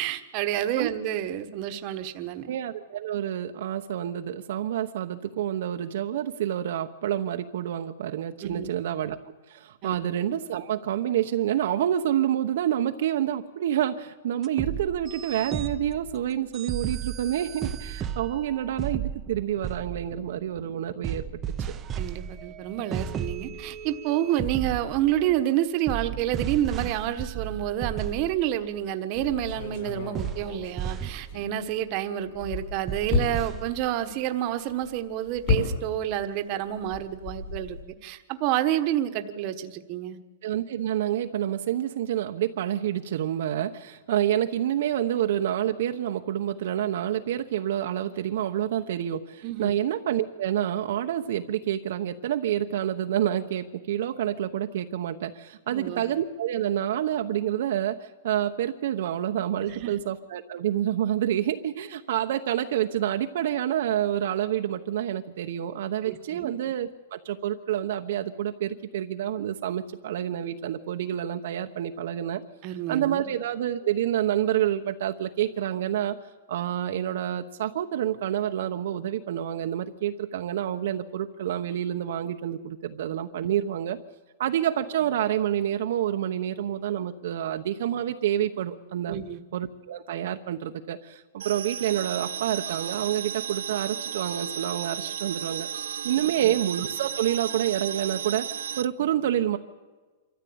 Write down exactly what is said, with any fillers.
அப்படி அது வந்து சந்தோஷமான விஷயம் தானே! ஏன் அது மேல ஒரு ஆசை வந்தது. சாம்பார் சாதத்துக்கும் அந்த ஒரு ஜவ்வரிசில ஒரு அப்பளம் மாரி போடுவாங்க பாருங்க. சின்ன ம். சின்னதா வடகம். ஆமா. அது ரெண்டும் செம்ம காம்பினேஷனுங்கன்னு அவங்க சொல்லும்போது தான் நமக்கே வந்து அப்படியா! நம்ம இருக்கிறத விட்டுட்டு வேற எதையோ சுவைன்னு சொல்லி ஓடிட்டுருக்கோமே! அவங்க என்னடான்னா இதுக்கு திரும்பி வராங்களேங்கிற மாரி ஒரு உணர்வு ஏற்பட்டுச்சு. கண்டிப்பா, கண்டிப்பா. ரொம்ப அழகா சொன்னீங்க. இப்போ நீங்க உங்களுடைய இந்த தினசரி வாழ்க்கையில திடீர்னு இந்த மாரி ஆர்டர்ஸ் வரும்போது, அந்த நேரங்கள்ல எப்படி நீங்க அந்த நேர மேலாண்மைன்றது ரொம்ப முக்கியம் இல்லையா? ஏன்னா செய்ய டைம் இருக்கும், இருக்காது. இல்ல கொஞ்சம் சீக்கிரமா அவசரமா செய்யும்போது டேஸ்ட்டோ, இல்ல அதனுடைய தரமோ மாறுறதுக்கு வாய்ப்புகள் இருக்கு. அப்போ அத எப்படி நீங்க கட்டுக்குள்ள வச்சுட்டுருக்கீங்க? இது வந்து என்னன்னாங்க, இப்ப நம்ம செஞ்சு செஞ்சு நான் அப்படியே பழகிடுச்சு ரொம்ப. அ எனக்கு இன்னுமே வந்து ஒரு நாலு பேர் நம்ம குடும்பத்துலனா நாலு பேருக்கு எவ்வளோ அளவு தெரியுமோ, அவ்வளோதான் தெரியும். ம்ஹ்ம். நான் என்ன பண்ணிக்கிறேன்னா, ஆர்டர்ஸ் எப்படி கேட்குறாங்க, எத்தன பேருக்கானதுன்னு தான் நான் கேட்பேன். கிலோ கணக்குல கூட கேட்க மாட்டேன். அதுக்கு ஓ! தகுந்த மாரி அந்த நாலு அப்படிங்கிறத அ பெருக்கிடுவேன் அவ்வளோதான். மல்டிபிள்ஸ் ஆஃப் தட் அப்படிங்கிற மாதிரி. அத கணக்க வச்சு தான் அடிப்படையான ஒரு அளவீடு மட்டும் தான் எனக்கு தெரியும். அத சரி, வச்சே சரி. வந்து மற்ற பொருட்கள வந்து அப்படியே அது கூட பெருக்கி பெருக்கி தான் வந்து சமைச்சு பழகுனேன் வீட்ல. அந்த பொடிகள் எல்லாம் தயார் பண்ணி பழகுனேன். அருமை, அந்த அருமை. மாதிரி ஏதாவது திடீர்னு நண்பர்கள் வட்டாரத்துல கேட்குறாங்கன்னா, ஆ என்னோட சகோதரன் கணவர்லாம் ரொம்ப உதவி பண்ணுவாங்க. இந்த மாரி கேட்டுருக்காங்கன்னா, அவங்களே அந்த பொருட்கள்லாம் வெளியிலருந்து வாங்கிட்டு வந்து குடுக்குறது அதெல்லாம் பண்ணிருவாங்க. அதிகபட்சம் ஒரு அரை மணி நேரமோ, ஒரு மணி நேரமோ தான் நமக்கு அதிகமாவே தேவைப்படும். அந்த ம். பொருட்கள்லாம் தயார் பண்றதுக்கு. அப்புறம் வீட்ல என்னோட அப்பா இருக்காங்க. அவங்க கிட்ட குடுத்து அரைச்சுட்டு வாங்கன்னு சொன்னா, அவங்க அரைச்சுட்டு வந்துருவாங்க. இன்னுமே முழுசா தொழிலா கூட இறங்கலன்னா கூட, ஒரு குறுந்தொழில்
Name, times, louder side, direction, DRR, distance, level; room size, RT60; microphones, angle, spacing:
voice 1, 0.0-2.5 8.4-8.7 9.8-10.0 22.0-40.2 49.4-49.8 55.7-56.0 59.6-60.0 66.0-66.5 72.6-73.2 89.1-89.4 96.4-96.6, right 12 dB, 35° right, 9 dB, 1.3 m, -29 dB
voice 2, 2.5-9.2 9.5-19.0 19.3-21.2 21.7-21.8 40.4-72.4 72.9-76.2 76.5-84.0 84.4-89.2 89.5-95.7 96.0-99.6, right 11 dB, 60° right, 6 dB, 0.9 m, -28 dB
sound 1, 14.4-25.5 25.9-28.6 30.1-31.6 32.9-33.6, right 8 dB, 15° right, 0.8 m, -34 dB
sound 2, 29.1-31.8 32.2-36.3 36.5-37.8, left 5 dB, 40° left, 7.0 m, -32 dB
sound 3, 91.4-98.9, right 9 dB, 85° right, 0.7 m, -34 dB
26.0 x 14.0 x 8.7 m, 1.3 s
hypercardioid pair, 165°, 0 cm